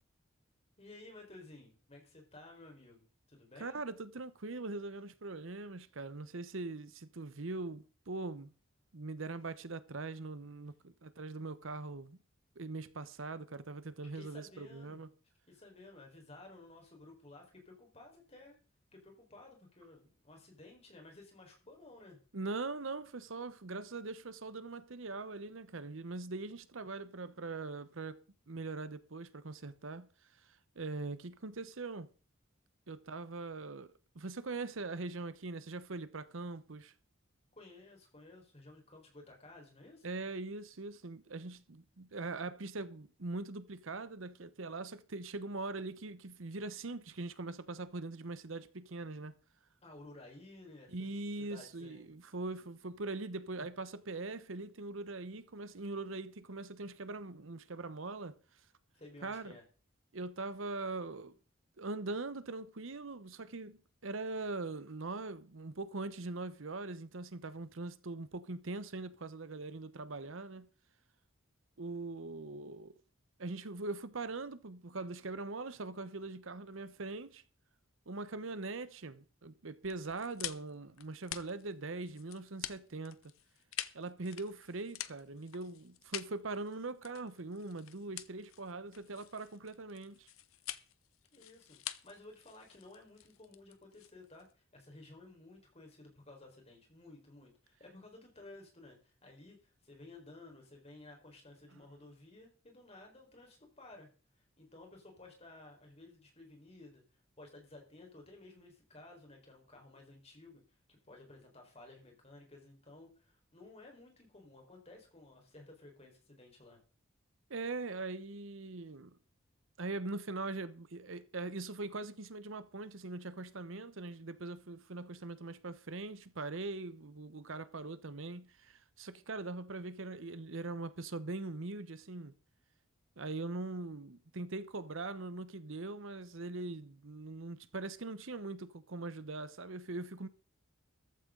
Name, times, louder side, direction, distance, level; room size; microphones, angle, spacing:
voice 1, 0.8-3.8 14.1-15.0 15.5-18.6 18.9-22.2 37.5-40.1 49.8-52.1 58.9-59.6 91.3-104.1 104.6-107.0 107.4-110.6 110.9-116.8, left 2 dB, 30° left, 4.5 m, -55 dB
voice 2, 3.6-8.5 8.9-12.2 12.6-15.1 22.3-28.2 28.5-30.1 30.7-32.1 32.9-36.9 40.0-49.3 50.9-58.4 59.2-59.6 60.1-61.3 61.8-70.7 71.8-73.0 73.4-77.4 78.1-83.2 83.9-90.3 117.5-119.2 119.8-132.3 133.2-140.3, right 3 dB, 70° right, 0.9 m, -42 dB
sound 1, 79.8-94.5, left 12 dB, 80° left, 0.8 m, -47 dB
14.5 x 12.5 x 3.8 m
head